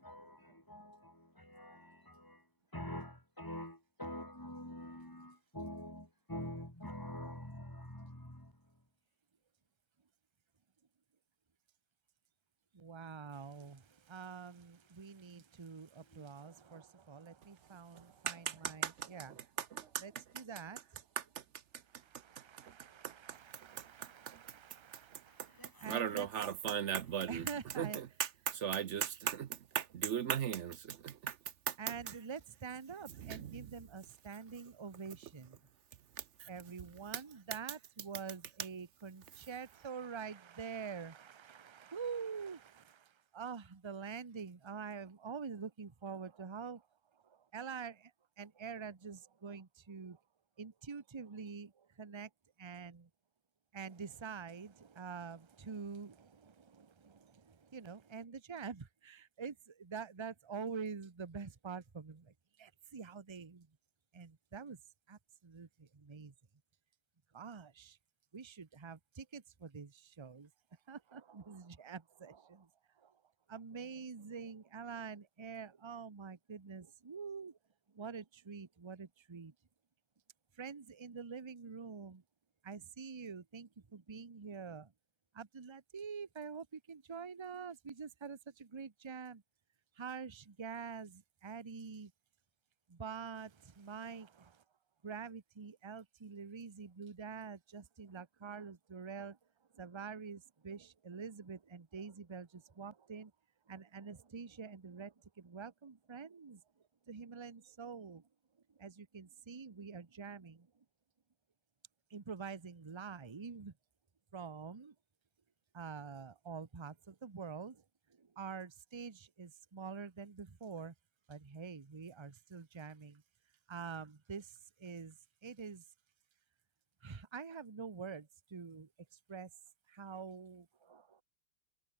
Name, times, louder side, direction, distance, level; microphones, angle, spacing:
voice 1, 0.0-1.8 2.7-6.0 6.3-8.8 16.1-16.2 25.3-25.9, left 1 dB, 10° left, 6.0 m, -46 dB
voice 2, 12.7-19.3 20.0-21.0 21.9-26.3 27.3-28.0 31.8-35.6 36.5-46.9 47.1-50.2 50.6-52.3 52.6-53.1 53.7-63.7 64.1-64.8 65.1-66.3 67.3-68.0 68.3-70.5 70.9-72.7 73.0-73.2 73.5-77.6 77.9-79.5 80.5-82.2 82.6-84.9 85.3-89.4 89.9-92.1 92.9-94.6 95.0-99.4 99.7-103.3 103.7-106.6 107.1-108.3 108.7-110.7 112.1-113.7 114.3-114.9 115.7-117.8 118.2-120.9 121.3-123.2 123.7-125.8 127.0-129.5 129.9-131.2, right 5 dB, 20° right, 0.8 m, -46 dB
voice 3, 18.3-20.0 21.2-21.4 22.7-22.8 23.0-23.4 23.7-24.5 25.1-25.5 25.8-27.5 27.8-31.4 31.7-31.9 33.2-33.7 36.2-36.5, right 9 dB, 55° right, 0.8 m, -38 dB
omnidirectional pair, 1.9 m